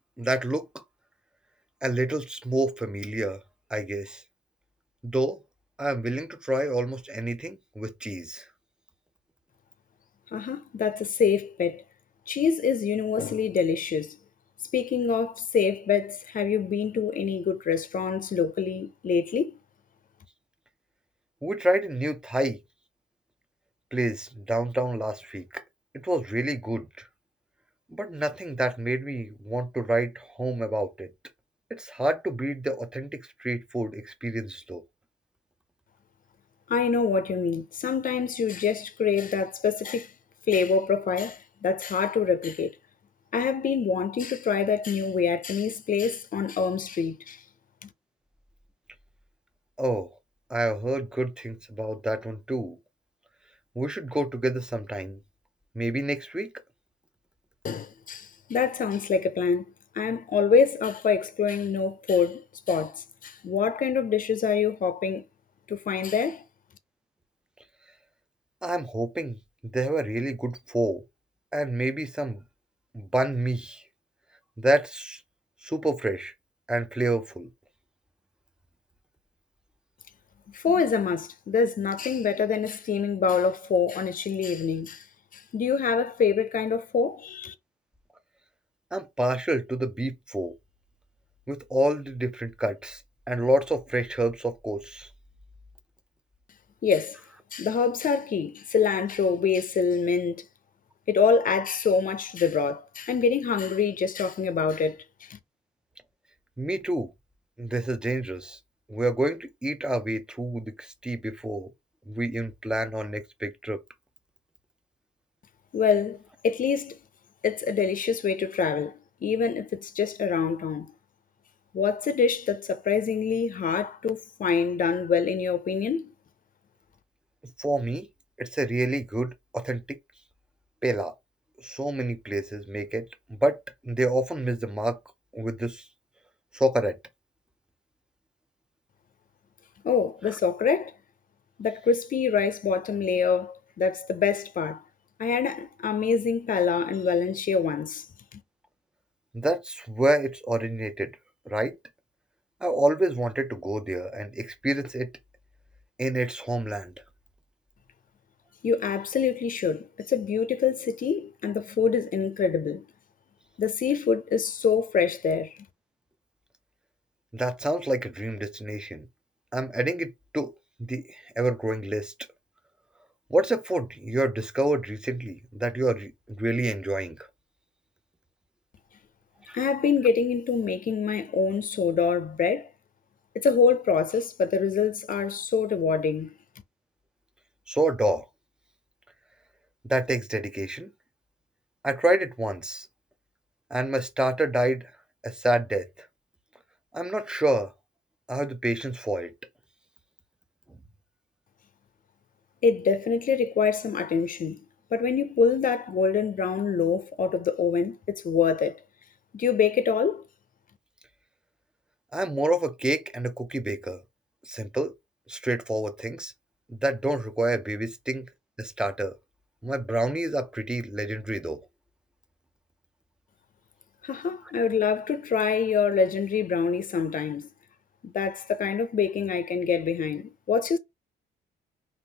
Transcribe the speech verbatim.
that look a little more familiar, I guess. Though I am willing to try almost anything with cheese. Haha, that's a safe bet. Cheese is universally delicious. Speaking of safe bets, have you been to any good restaurants locally lately? We tried a new Thai place downtown last week. It was really good, but nothing that made me want to write home about it. It's hard to beat the authentic street food experience though. I know what you mean. Sometimes you just crave that specific flavor profile that's hard to replicate. I have been wanting to try that new Vietnamese place on Elm Street. Oh, I have heard good things about that one too. We should go together sometime. Maybe next week? That sounds like a plan. I am always up for exploring new food spots. What kind of dishes are you hoping to find there? I'm hoping they have a really good pho and maybe some banh mi that's super fresh and flavorful. Pho is a must. There's nothing better than a steaming bowl of pho on a chilly evening. Do you have a favorite kind of pho? I'm partial to the beef pho with all the different cuts and lots of fresh herbs, of course. Yes, the herbs are key. Cilantro, basil, mint. It all adds so much to the broth. I'm getting hungry just talking about it. Me too. This is dangerous. We are going to eat our way through the tea before we even plan our next big trip. Well, at least it's a delicious way to travel, even if it's just around town. What's a dish that's surprisingly hard to find done well in your opinion? For me, it's a really good, authentic pela. So many places make it, but they often miss the mark with this socarette. Oh, the socret? That crispy rice bottom layer, that's the best part. I had an amazing pala in Valencia once. That's where it's originated, right? I always wanted to go there and experience it in its homeland. You absolutely should. It's a beautiful city and the food is incredible. The seafood is so fresh there. That sounds like a dream destination. I'm adding it to the ever growing list. What's a food you have discovered recently that you are re- really enjoying? I have been getting into making my own sourdough bread. It's a whole process, but the results are so rewarding. Sourdough. That takes dedication. I tried it once, and my starter died a sad death. I'm not sure I have the patience for it. It definitely requires some attention, but when you pull that golden brown loaf out of the oven, it's worth it. Do you bake it all? I'm more of a cake and a cookie baker. Simple, straightforward things that don't require babysitting a starter. My brownies are pretty legendary though. Haha, I would love to try your legendary brownie sometimes. That's the kind of baking I can get behind. What's your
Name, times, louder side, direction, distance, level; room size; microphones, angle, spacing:
voice 1, 0.2-0.8 1.8-3.4 3.7-4.2 5.0-5.4 5.8-8.5 21.4-22.6 23.9-25.6 26.0-27.1 27.9-31.1 31.7-34.8 49.8-50.1 50.5-52.8 53.8-55.2 55.8-56.5 68.6-69.4 69.6-71.0 71.5-72.4 72.9-73.8 74.6-75.2 75.6-76.3 76.7-77.5 88.9-90.6 91.5-93.0 93.3-95.1 106.6-107.1 107.6-108.6 108.9-111.7 112.1-113.8 127.6-128.1 128.4-129.8 130.8-131.1 131.6-135.0 135.3-135.9 136.5-137.0 149.3-151.1 151.5-151.8 152.6-155.1 156.0-156.9 167.3-169.1 169.5-170.5 170.8-172.1 173.3-177.3 179.5-179.6 187.7-188.2 189.8-190.9 191.8-192.9 193.7-194.9 195.2-196.1 196.9-197.7 198.3-199.3 212.1-214.0 214.5-214.9 215.3-216.3 216.7-218.3 218.6-219.2 219.6-221.6, right 1 dB, 5° right, 0.5 m, -28 dB
voice 2, 10.3-11.8 12.3-14.2 14.7-19.6 36.7-40.1 40.5-42.7 43.3-47.4 47.8-47.9 57.6-59.6 59.9-65.2 65.7-66.4 80.5-85.0 85.3-87.5 96.8-97.2 97.5-100.4 101.1-105.4 115.7-116.2 116.4-117.0 117.4-120.9 121.7-126.1 139.8-140.9 141.6-144.8 145.2-148.1 158.6-162.9 163.6-165.5 179.5-182.7 183.3-186.4 202.6-204.7 204.9-208.0 208.2-208.8 209.3-210.2 224.0-227.5 228.0-230.8, left 6 dB, 45° left, 0.6 m, -25 dB
3.6 x 2.5 x 2.8 m
cardioid pair, 90°, 20 cm